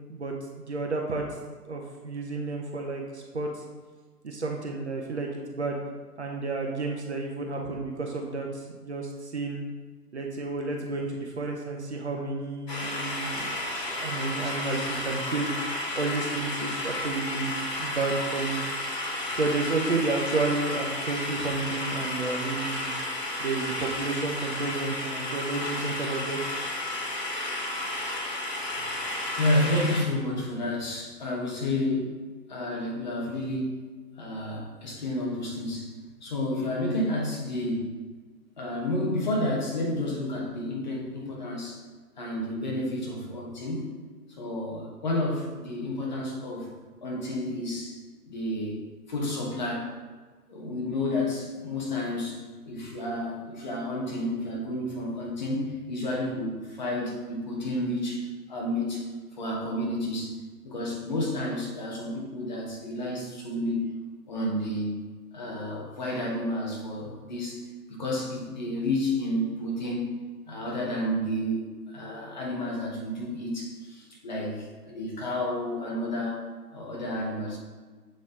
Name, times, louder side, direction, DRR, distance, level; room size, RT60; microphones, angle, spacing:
voice 1, 0.1-1.2 1.7-3.5 4.2-5.8 6.2-9.6 10.1-13.5 13.9-15.5 16.0-17.5 17.8-18.6 19.3-22.9 23.4-26.4, right 3 dB, 45° right, 1 dB, 0.8 m, -31 dB
sound 1, 12.7-30.0, left 1 dB, 75° left, 1.9 m, -32 dB
voice 2, 29.4-32.2 32.5-33.7 34.2-36.0 36.2-37.9 38.6-41.8 42.2-43.9 44.3-46.7 47.0-48.0 48.3-48.8 49.1-49.9 50.5-59.1 59.4-60.4 60.6-63.9 64.3-65.0 65.3-67.6 67.9-70.1 70.5-77.6, left 1 dB, 25° left, -2 dB, 1.1 m, -30 dB
7.6 x 4.1 x 3.6 m, 1.4 s
figure-of-eight pair, 145°, 49 cm